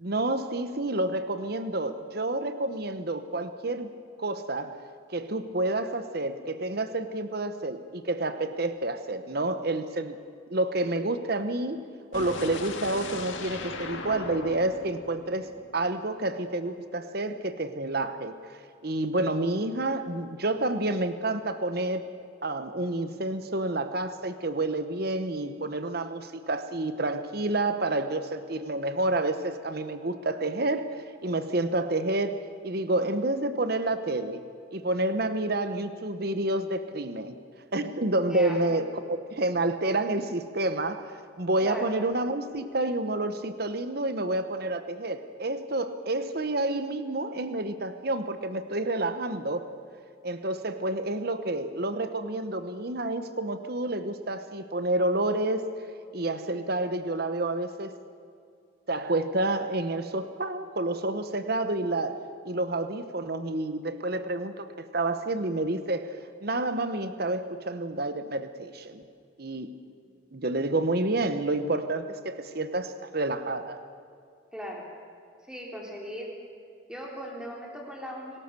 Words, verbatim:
No, sí, sí, lo recomiendo. Yo recomiendo cualquier cosa que tú puedas hacer, que tengas el tiempo de hacer y que te apetece hacer, ¿no? El, lo que me gusta a mí o lo que le gusta a otro no tiene que ser igual. La idea es que encuentres algo que a ti te gusta hacer, que te relaje. Y bueno, mi hija, yo también me encanta poner um, un incienso en la casa y que huele bien y poner una música así tranquila para yo sentirme mejor. A veces a mí me gusta tejer y me siento a tejer y digo, en vez de poner la tele y ponerme a mirar YouTube videos de crimen, donde yeah. me, como que me alteran el sistema, voy a poner una música y un olorcito lindo y me voy a poner a tejer. Esto, eso y ahí mismo es meditación porque me estoy relajando. Entonces, pues es lo que lo recomiendo. Mi hija es como tú, le gusta así poner olores y hacer guide. Yo la veo a veces, se acuesta en el sofá con los ojos cerrados y, la, y los audífonos y después le pregunto qué estaba haciendo y me dice, nada mami, estaba escuchando un guided meditation. Y yo le digo, muy bien, lo importante es que te sientas relajada. Claro, sí, conseguir. Yo con, de momento con la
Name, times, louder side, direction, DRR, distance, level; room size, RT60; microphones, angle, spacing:
voice 1, 0.0-3.9 4.2-4.8 5.1-10.2 10.5-11.8 12.1-18.4 18.8-22.0 22.4-34.4 34.7-37.4 37.7-49.7 50.2-55.7 56.1-57.9 58.9-66.2 66.4-69.0 69.4-69.7 70.3-73.8, right 2 dB, 50° right, 10 dB, 1.0 m, -29 dB
sound 1, 12.1-16.1, left 3 dB, 75° left, 2.1 m, -38 dB
voice 2, 38.2-38.8 41.6-42.0 69.8-70.0 74.5-74.9 75.4-76.3 76.9-78.4, equal, 5° right, -1 dB, 3.5 m, -38 dB
26.0 x 18.0 x 6.9 m, 2.3 s
head